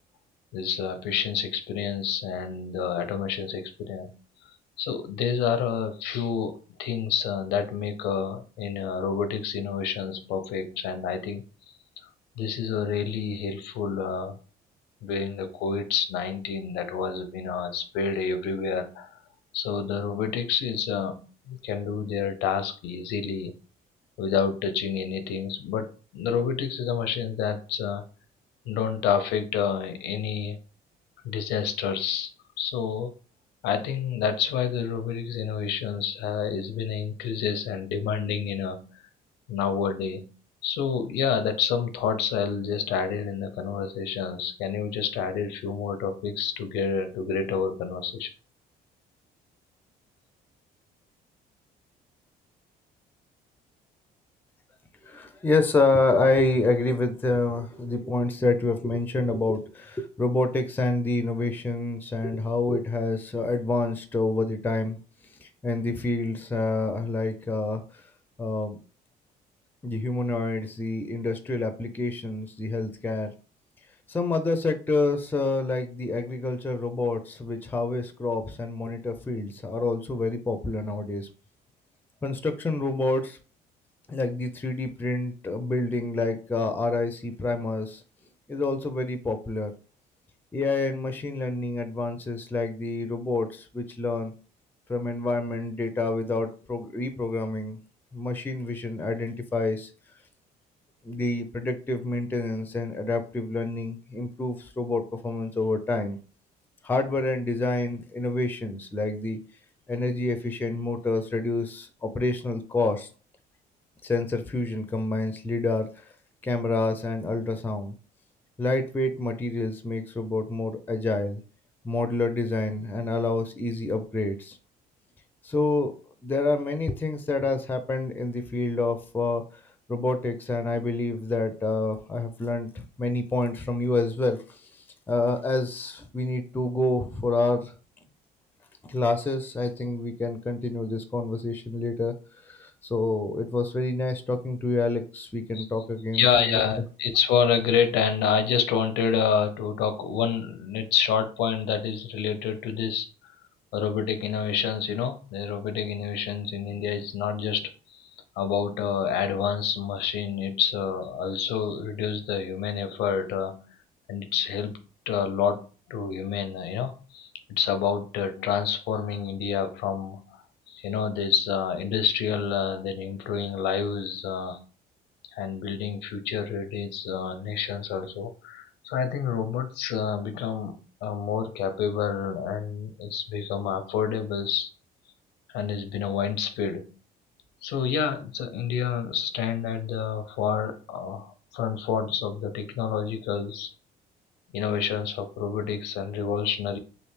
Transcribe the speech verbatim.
There's uh, efficiency experience and uh, automations experience. So these are a few things uh, that make uh, in uh, robotics innovations perfect, and I think this is a really helpful uh, during the COVID nineteen that was been uh, spread everywhere. So the robotics is uh, can do their task easily without touching anything. But the robotics is a machine that uh, don't affect uh, any disasters. So I think that's why the robotics innovations uh, is been increases and demanding in a nowadays. So yeah, that's some thoughts I'll just add it in the conversations. Can you just add a few more topics to get to create our conversation? Yes, uh, I agree with uh, the points that you have mentioned about robotics and the innovations and how it has uh, advanced over the time in the fields uh, like uh, uh, the humanoids, the industrial applications, the healthcare. Some other sectors uh, like the agriculture robots, which harvest crops and monitor fields, are also very popular nowadays. Construction robots like the three D print uh, building like uh, R I C primers is also very popular. A I and machine learning advances like the robots which learn from environment data without pro- reprogramming. Machine vision identifies the predictive maintenance and adaptive learning improves robot performance over time. Hardware and design innovations like the energy efficient motors reduce operational costs. Sensor fusion combines lidar, cameras, and ultrasound. Lightweight materials makes robot more agile. Modular design and allows easy upgrades. So there are many things that has happened in the field of uh, robotics, and I believe that uh, I have learned many points from you as well. Uh, as we need to go for our classes, I think we can continue this conversation later. So it was very nice talking to you, Alex. We can talk again Yeah, yeah, sometime. it's for a great, and I just wanted uh, to talk one it's short point that is related to this robotic innovations. You know, the robotic innovations in India is not just about uh, advanced machine; it's uh, also reduce the human effort, uh, and it's helped a lot to human. You know, it's about uh, transforming India from you know this uh, industrial, uh, then improving lives. Uh, and building future ready uh, nations also. So I think robots uh, become uh, more capable and it's become affordable and it's been a widespread. So yeah, so India stand at the far uh, front forts of the technological innovations of robotics and revolutionary.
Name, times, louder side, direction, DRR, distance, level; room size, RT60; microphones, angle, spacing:
voice 1, 0.5-4.2 4.8-11.7 12.4-14.4 15.0-19.2 19.5-23.6 24.2-28.0 28.7-30.6 31.2-32.3 32.6-33.1 33.6-39.0 39.5-40.3 40.6-48.3 145.5-145.7 146.1-153.3 153.7-158.1 158.4-163.7 164.1-174.6 175.3-184.7 185.5-186.9 187.6-193.7 194.5-196.8, left 7 dB, 90° left, 10 dB, 0.6 m, -28 dB
voice 2, 55.0-65.0 65.4-67.8 68.4-68.8 69.8-73.3 74.1-81.3 82.2-83.4 84.1-88.0 88.5-89.7 90.5-94.3 94.9-97.8 98.1-99.9 101.0-106.2 106.8-109.4 109.9-113.1 114.0-115.9 116.4-117.9 118.6-121.4 121.8-124.6 125.4-125.9 126.2-129.4 129.9-134.6 135.1-137.7 138.9-142.1 142.5-146.6, left 3 dB, 10° left, 8 dB, 0.4 m, -27 dB
3.2 x 2.5 x 3.2 m, 0.37 s
cardioid pair, 110°, 17 cm